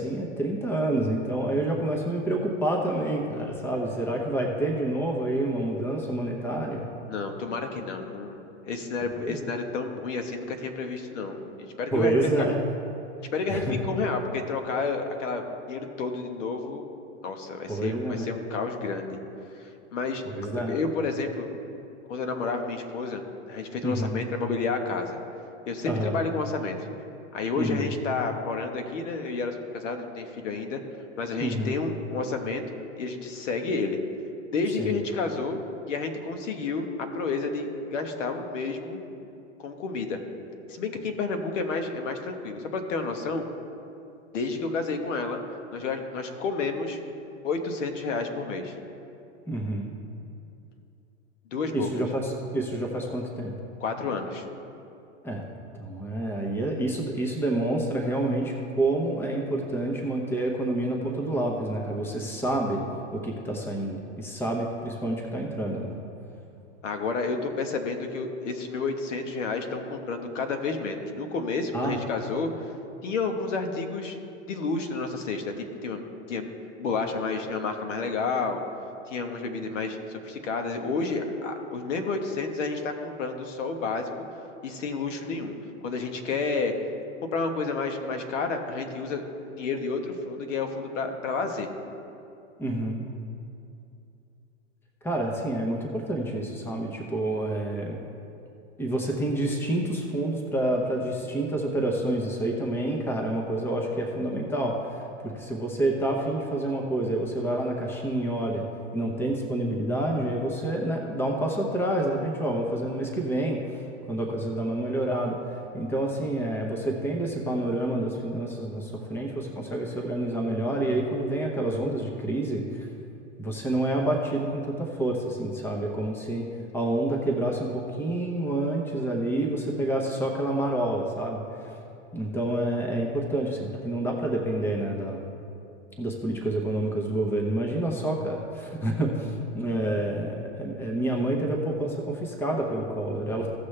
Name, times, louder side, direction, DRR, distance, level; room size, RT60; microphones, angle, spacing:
voice 1, 0.0-6.9 9.2-9.4 11.9-12.6 13.5-13.8 17.7-18.3 20.3-20.7 23.8-24.2 25.8-26.2 27.6-27.9 31.4-31.7 34.8-34.9 49.5-49.9 51.7-53.5 55.2-55.4 55.8-62.8 63.1-66.0 71.7-72.0 92.6-93.0 95.0-98.0 98.8-108.7 108.9-113.8 114.1-122.9 123.4-126.5 126.7-131.7 132.1-135.3 136.0-143.5, right 1 dB, 5° left, 1 dB, 0.9 m, -28 dB
voice 2, 7.1-12.1 13.3-16.8 17.2-19.2 19.5-19.6 19.9-20.2 20.7-21.5 22.1-23.2 23.5-25.2 25.7-26.8 27.3-30.8 31.2-32.6 33.0-34.0 34.5-35.6 35.9-39.0 39.6-40.2 40.7-43.4 44.3-45.4 45.7-47.0 47.4-48.8 51.5-51.9 53.8-54.4 66.8-72.7 73.0-74.2 74.5-76.5 76.8-78.6 79.1-84.1 84.6-85.5 85.8-86.7 87.3-89.2 89.6-91.7, left 4 dB, 80° left, 6 dB, 1.3 m, -30 dB
16.0 x 6.0 x 3.3 m, 2.7 s
hypercardioid pair, 140°, 37 cm